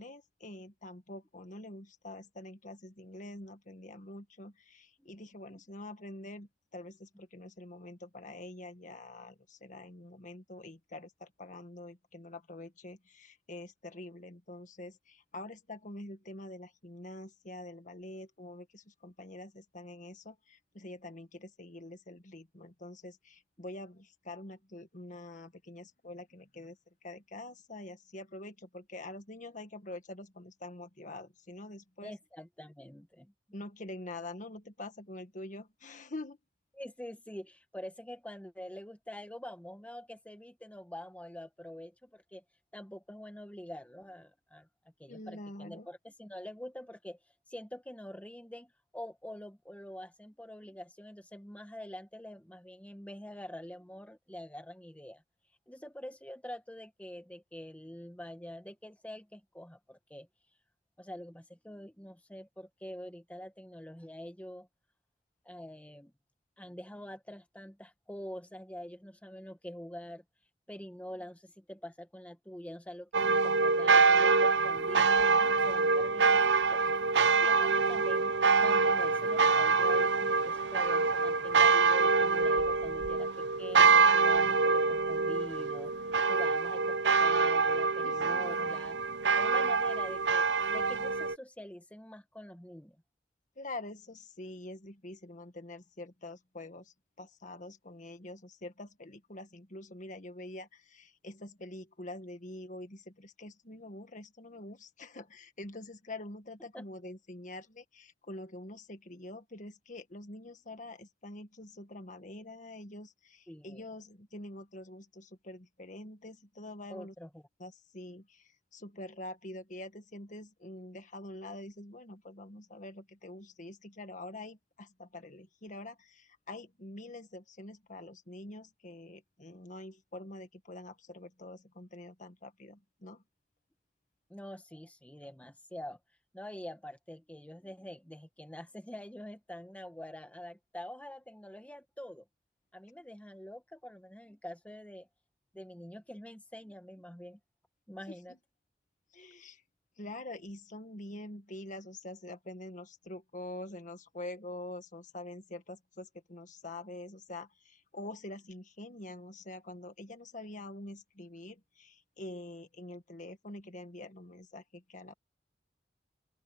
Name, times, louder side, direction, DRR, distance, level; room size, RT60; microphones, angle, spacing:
voice 1, 0.0-26.8 27.0-32.1 33.5-36.4 45.1-45.9 88.0-88.7 93.5-117.1 117.6-133.2 148.1-148.4 149.1-149.6 150.0-165.1, left 2 dB, 45° left, 1.7 m, -46 dB
voice 2, 32.0-33.3 36.7-42.4 42.7-44.7 45.0-47.2 47.5-55.2 55.7-60.3 61.0-64.7 65.4-66.1 66.6-70.2 70.7-76.9 77.4-78.3 78.6-85.9 86.3-89.0 89.3-93.0 106.7-106.8 113.5-113.8 116.9-117.4 134.3-136.0 136.3-142.2 142.7-145.1 145.5-147.4 147.9-148.3, left 1 dB, 10° left, 1.4 m, -46 dB
sound 1, 73.1-91.4, right 4 dB, 75° right, 0.7 m, -26 dB
open air
head